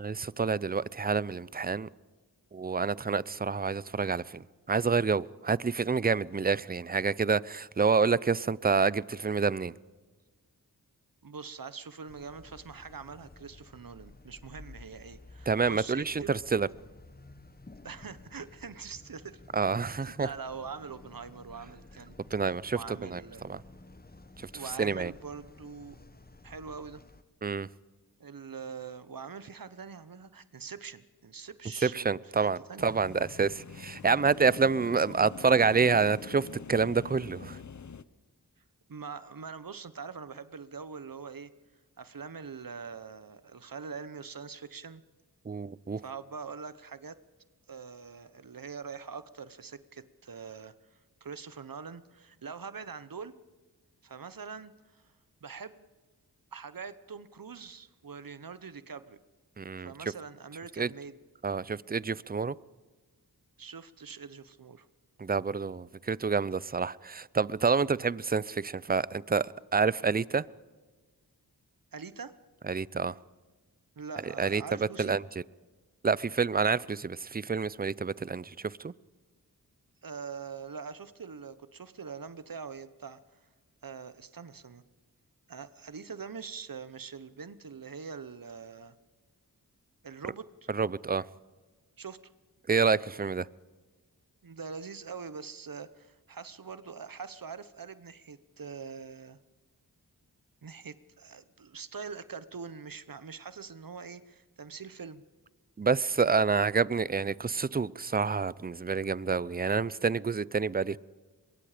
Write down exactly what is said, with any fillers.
انا لسه طالع دلوقتي حالا من الامتحان، وانا اتخنقت الصراحه وعايز اتفرج على فيلم. عايز اغير جو، هات لي فيلم جامد من الاخر، يعني حاجه كده. لو اقول لك يس انت جبت الفيلم ده منين؟ بص، عايز تشوف فيلم جامد فاسمع حاجة عملها كريستوفر نولان، مش مهم هي ايه. تمام، ما بص في تقوليش فيلم انترستيلر. انترستيلر. اه. لا لا، هو عامل اوبنهايمر وعامل تنت اوبنهايمر، شفت اوبنهايمر وعامل طبعا. شفته في السينما وعامل يعني. برضو. حلو قوي ده. امم. ال... وعامل في حاجة تانية عاملها انسبشن. انسبشن انسبشن في حتة طبعا تانية. طبعا ده اساسي. يا عم هات لي افلام اتفرج عليها، انا شفت الكلام ده كله. ما ما انا بص، انت عارف انا بحب الجو اللي هو ايه، افلام ال- الخيال العلمي والساينس فيكشن. اوه. فهبقى اقول لك حاجات آه، اللي هي رايحة اكتر في سكة آه، كريستوفر نولان. لو هبعد عن دول فمثلا بحب حاجات توم كروز وليوناردو دي كابريو. امم شفت. فمثلا شفت امريكان ايدج. ميد. اه شفت ايدج اوف تومورو. شفتش ايدج اوف تومورو. ده برضه فكرته جامدة الصراحة. طب طالما انت بتحب الساينس فيكشن فانت عارف أليتا. اليتا. أليتا اه. لا آه، أليتا عارف باتل لوسي. انجل. لا في فيلم، انا عارف لوسي، بس في فيلم اسمه أليتا باتل انجل، شفته؟ آه لا، شفت ال... كنت شفت الاعلان بتاعه، هي بتاع آه استنى استنى. آه اليتا ده مش مش البنت اللي هي ال... الروبوت. الروبوت اه. شفته. ايه رأيك في الفيلم ده؟ ده لذيذ قوي، بس آه، حاسه برضو حاسه عارف قالب ناحية آه، ناحية آه، ستايل الكرتون، مش مش حاسس ان هو ايه، تمثيل فيلم. بس انا عجبني يعني قصته الصراحة، بالنسبة لي جامدة اوي، يعني انا مستني الجزء التاني بقالي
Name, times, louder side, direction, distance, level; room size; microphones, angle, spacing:
voice 1, 0.0-1.9 2.5-9.7 15.5-16.7 19.5-20.3 22.3-23.6 24.4-24.5 24.8-25.1 27.4-27.7 31.8-37.6 45.5-46.0 59.6-59.9 60.8-60.9 61.4-62.6 65.2-70.4 72.7-73.1 74.4-74.6 75.0-75.2 76.0-78.9 90.7-91.2 92.7-93.5 105.8-111.0, right 5 dB, 25° right, 0.5 m, -28 dB
voice 2, 11.2-16.4 17.8-19.4 20.0-22.2 22.4-23.4 24.5-26.0 26.4-27.0 28.2-32.9 38.9-41.5 42.0-45.0 46.0-47.2 47.7-50.7 51.2-53.3 54.0-55.0 55.4-55.9 56.5-59.2 59.8-61.1 63.6-64.9 71.9-72.3 74.0-75.1 80.0-83.4 83.8-84.8 85.5-88.9 90.0-90.5 92.0-92.3 94.4-99.4 100.6-105.2, right 5 dB, 60° right, 1.0 m, -43 dB
sound 1, 12.1-27.2, left 2 dB, 25° left, 1.3 m, -53 dB
sound 2, 32.8-38.0, left 5 dB, 45° left, 0.8 m, -45 dB
24.0 x 22.0 x 5.1 m
cardioid pair, 40°, 38 cm